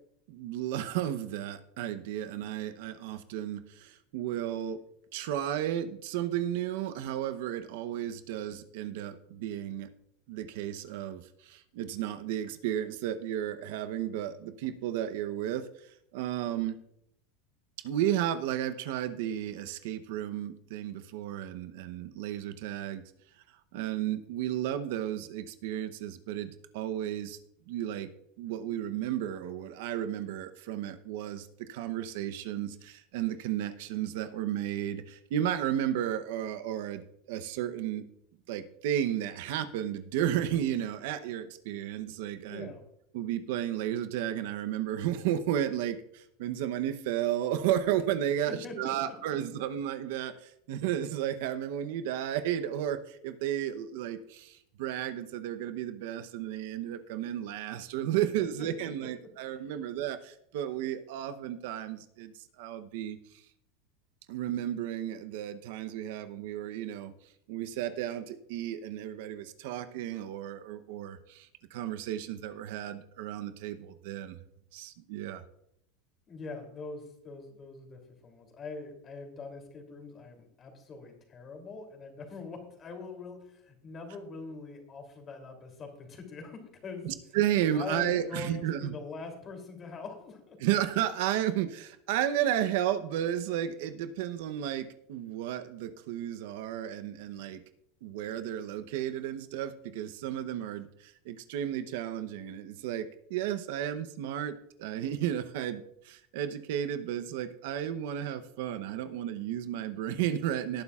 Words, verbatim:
love that idea, and I, I often will try something new. However, it always does end up being the case of it's not the experience that you're having, but the people that you're with. Um, we have, like, I've tried the escape room thing before, and, and laser tags, and we love those experiences, but it always, you like, what we remember, or what I remember from it, was the conversations and the connections that were made. You might remember, uh, or a, a certain like thing that happened during, you know, at your experience. Like I Yeah. will be playing laser tag, and I remember when, like, when somebody fell, or when they got shot, or something like that. It's like, I remember when you died, or if they like bragged and said they were going to be the best, and they ended up coming in last or losing. And like, I remember that. But we oftentimes, it's, I'll be remembering the times we had when we were, you know, when we sat down to eat and everybody was talking, or or, or the conversations that were had around the table then. S- Yeah. Yeah, those those those are definitely fun ones. I I have done escape rooms. I am absolutely terrible, and I never want. I will will never willingly offer that up as something to do because Same. I I am going to be the last person to help. I'm I'm gonna help, but it's like it depends on like what the clues are, and and like where they're located and stuff, because some of them are extremely challenging, and it's like, yes, I am smart, I you know, I educated, but it's like I want to have fun. I don't want to use my brain right now.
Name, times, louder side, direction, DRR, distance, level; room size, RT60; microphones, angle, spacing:
voice 1, 0.3-4.8 5.1-9.9 10.3-15.7 16.1-16.7 17.8-23.0 23.7-27.4 27.7-28.1 28.4-37.0 37.3-38.0 38.5-42.7 43.1-63.2 64.3-67.1 67.5-74.4 74.7-75.4 87.0-88.9 90.6-97.6 98.0-110.8, right 11 dB, 70° right, 10 dB, 0.8 m, -33 dB
voice 2, 42.5-42.8 48.5-49.4 58.6-59.1 76.3-87.1 87.7-90.6, left 4 dB, 30° left, 4 dB, 2.9 m, -43 dB
18.5 x 9.7 x 2.4 m, 0.76 s
supercardioid pair, 135°, 0 cm